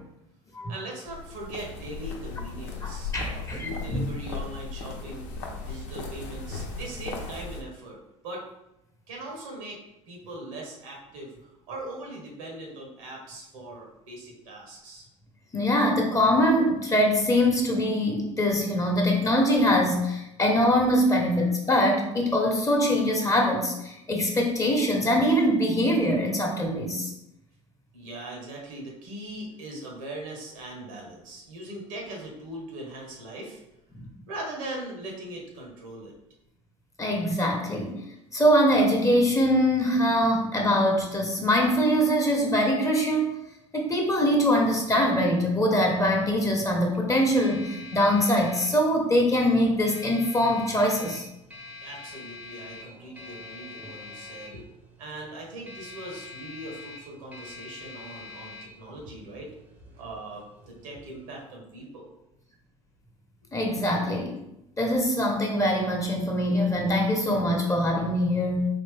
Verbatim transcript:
And let's not forget daily convenience. Food delivery, online shopping, digital payments, they save time and effort, but can also make people less active or overly dependent on apps for basic tasks. Yeah, the common thread seems to be this, you know, the technology has enormous benefits, but it also changes habits, expectations, and even behavior in subtle ways. Yeah, exactly. The key is awareness and balance, using tech as a tool to enhance life rather than letting it control it. Exactly. So, on the education uh, about this mindful usage is very crucial. Like people need to understand, right, both the advantages and the potential downsides, so they can make this informed choices. Absolutely, I completely agree with what you said. And I think this was really a fruitful conversation on on technology, right? Uh, the tech impact on people. Exactly. This is something very much informative, and thank you so much for having me here.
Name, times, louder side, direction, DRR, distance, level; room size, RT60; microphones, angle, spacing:
voice 1, 0.7-5.3 5.6-8.4 9.1-9.8 10.1-15.1 27.9-33.6 34.3-36.1 51.8-54.6 55.0-59.5 59.9-62.1, right 1 dB, 75° right, 0 dB, 1.4 m, -40 dB
Ronda - Steps in the stone - Pasos sobre piedra, 1.1-7.6, left 4 dB, 65° left, 0.8 m, -37 dB
voice 2, 2.8-4.0 15.5-27.1 33.9-34.0 37.0-37.9 38.3-43.3 43.7-51.2 63.5-64.4 64.8-68.7, equal, 20° left, 1 dB, 1.1 m, -23 dB
sound 1, 45.1-61.4, left 3 dB, 10° right, 0.9 m, -46 dB
4.1 x 2.9 x 3.4 m, 0.85 s
hypercardioid pair, 80°, 17 cm